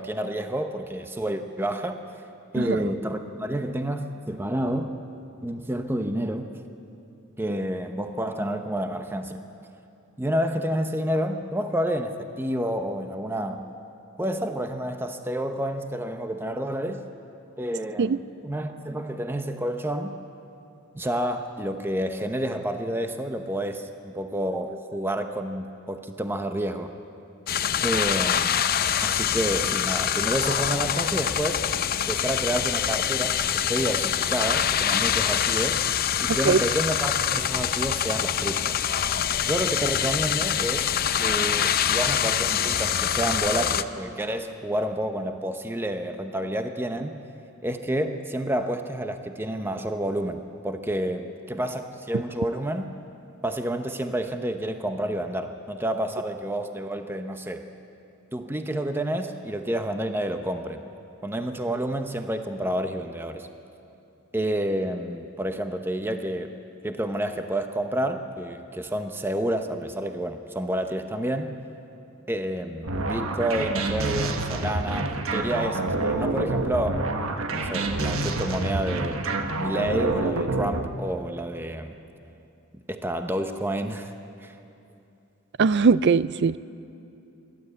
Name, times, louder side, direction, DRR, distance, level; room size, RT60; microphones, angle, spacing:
voice 1, 0.0-2.0 2.5-5.0 5.4-6.5 7.4-9.4 10.2-13.6 14.2-17.1 17.6-20.2 20.9-26.9 27.8-28.6 29.0-31.6 32.0-35.8 36.2-38.8 39.4-40.9 41.2-47.2 47.6-52.9 53.4-57.7 58.3-60.9 61.2-63.5 64.3-66.5 66.8-71.6 72.3-77.1 77.5-79.2 79.6-82.0 82.9-84.1 84.4-84.5, right 1 dB, 10° right, 6 dB, 0.8 m, -29 dB
sound 1, 27.5-43.8, left 9 dB, 45° left, 0.6 m, -25 dB
voice 2, 36.3-36.6 85.6-86.6, right 5 dB, 55° right, 17 dB, 0.4 m, -20 dB
sound 2, 72.8-80.9, right 2 dB, 75° right, 1.3 m, -27 dB
29.0 x 12.0 x 8.2 m, 2.7 s
head